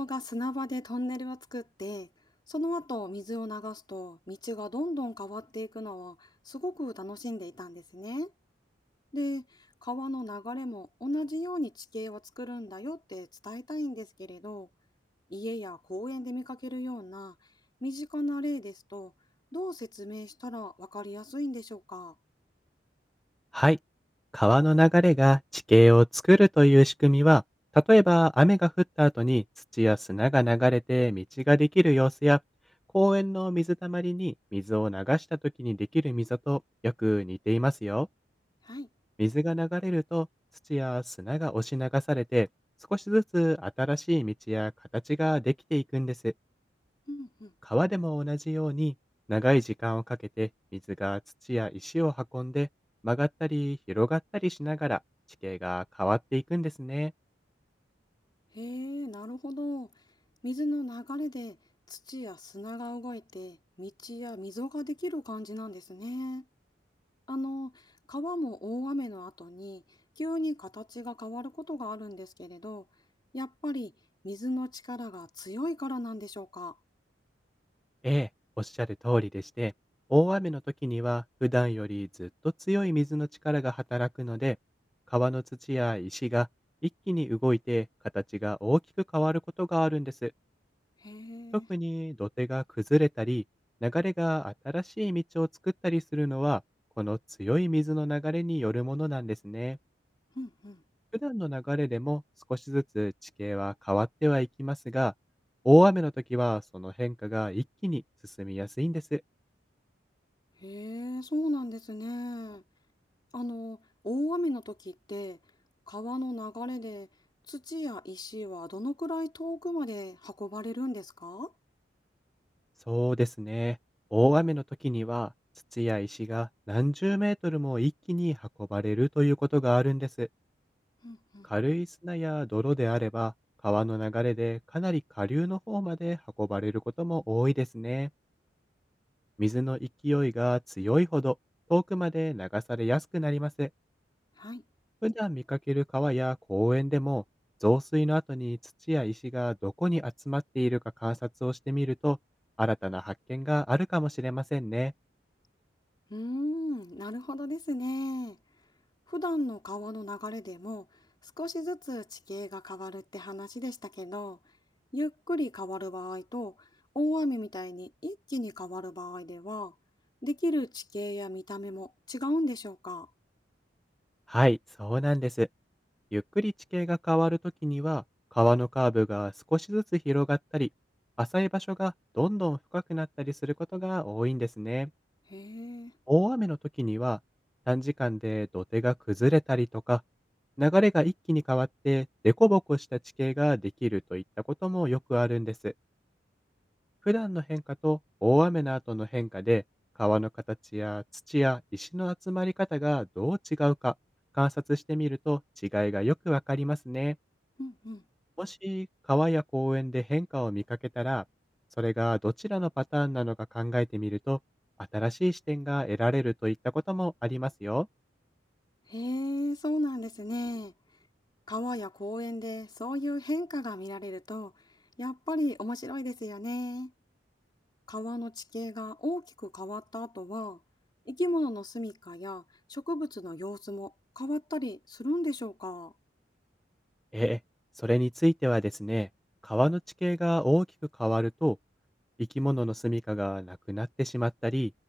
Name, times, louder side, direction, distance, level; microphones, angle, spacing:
voice 1, 0.0-2.1 2.5-6.2 6.5-8.3 9.1-9.4 9.8-14.7 15.3-17.3 17.8-19.1 19.5-22.2 38.7-38.9 47.1-47.5 58.5-59.9 60.4-61.6 61.9-66.4 67.3-67.7 68.1-69.8 70.2-72.9 73.3-73.9 74.2-76.7 91.0-91.7 100.3-100.8 110.6-112.6 113.3-113.8 114.0-115.4 115.9-117.1 117.5-121.5 131.0-131.5 144.4-144.6 156.1-158.4 159.1-160.8 161.4-164.4 164.9-166.5 166.9-169.7 170.2-173.1 185.3-185.9 207.6-208.0 218.9-220.7 221.5-224.5 225.0-226.9 227.9-230.6 231.1-232.4 232.7-235.9, left 1 dB, 25° left, 2.9 m, -35 dB
voice 2, 24.3-27.4 27.7-28.7 29.0-29.4 29.7-32.4 32.9-38.1 39.2-40.3 40.7-42.5 42.9-46.3 47.6-48.9 49.3-50.5 51.0-51.2 51.5-52.7 53.0-55.0 55.4-57.1 78.0-78.3 78.6-79.7 80.1-82.3 82.7-84.6 85.1-85.4 85.7-86.5 87.1-87.9 88.1-88.8 89.1-90.3 91.5-93.4 93.8-96.6 97.0-99.8 101.1-102.2 102.5-105.1 105.6-109.2 122.9-123.8 124.1-125.3 125.7-130.3 131.4-133.3 133.6-138.1 139.4-141.3 141.7-143.7 145.0-147.2 147.6-152.2 152.6-154.9 174.3-175.5 176.1-178.0 178.3-180.7 181.2-184.9 186.1-187.2 187.7-190.0 190.6-194.2 194.6-195.7 197.0-199.6 200.0-200.3 200.7-203.9 204.4-207.1 208.4-210.6 211.0-211.2 211.8-214.4 214.9-216.6 216.9-217.9 237.1-237.4 237.8-239.1 239.4-240.7 241.0-241.6 242.2-244.7, equal, ahead, 0.7 m, -27 dB
head